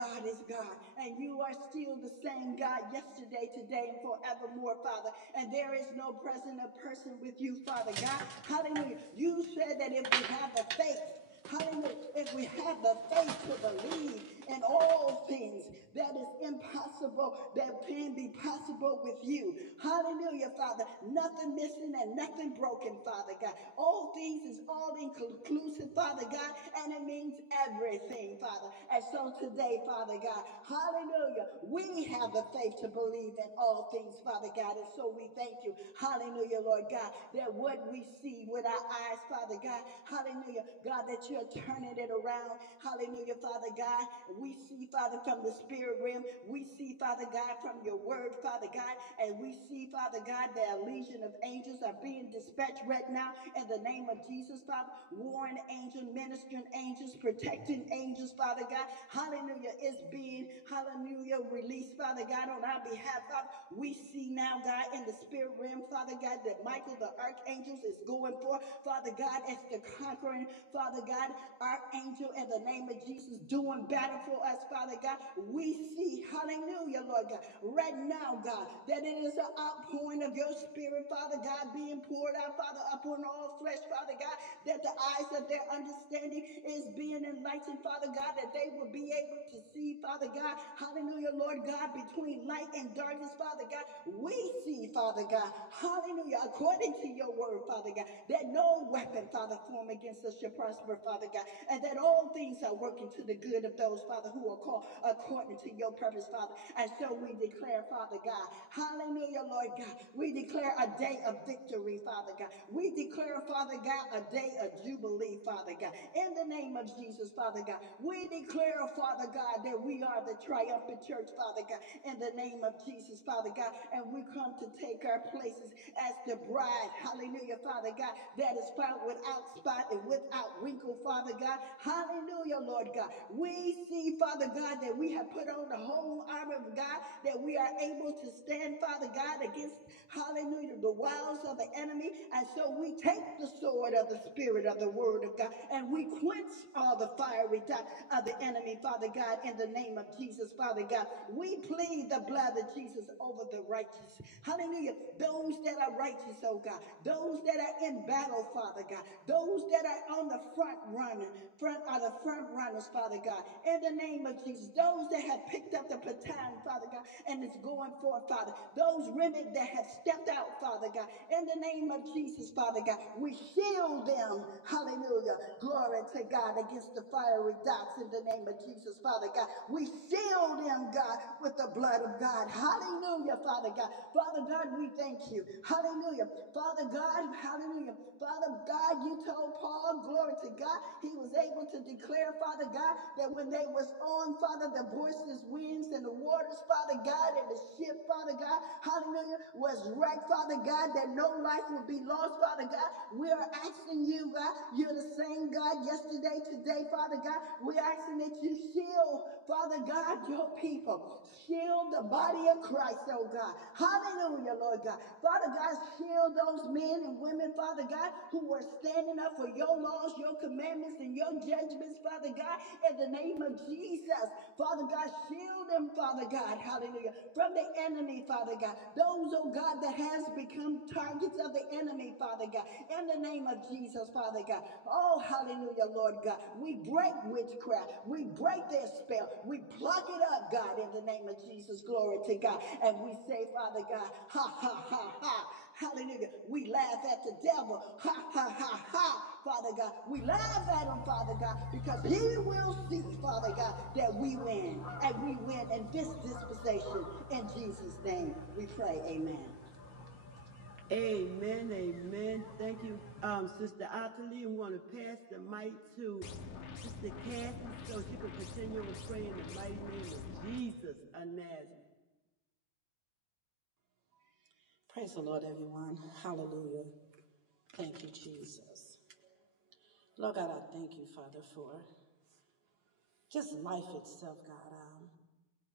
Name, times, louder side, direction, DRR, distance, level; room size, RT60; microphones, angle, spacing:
voice 1, 0.0-11.0 11.5-186.3 186.5-187.9 188.2-209.2 209.5-211.0 211.3-249.2 249.4-259.5, right 4 dB, 5° right, 1 dB, 2.1 m, -36 dB
sound 1, 7.7-9.6 10.1-11.0 11.3-12.6 12.9-15.2, right 10 dB, 85° right, 2.8 m, -41 dB
sound 2, 250.2-263.4, left 3 dB, 40° left, 2.6 m, -45 dB
voice 2, 260.9-266.2 266.8-271.8, right 6 dB, 40° right, 2 dB, 1.6 m, -41 dB
sound 3, 266.2-270.6, left 5 dB, 70° left, 3.2 m, -45 dB
voice 3, 274.9-276.9 277.7-279.0 280.2-281.9 283.3-285.1, right 5 dB, 60° right, 4 dB, 3.2 m, -43 dB
28.0 x 21.0 x 10.0 m, 1.1 s
omnidirectional pair, 3.7 m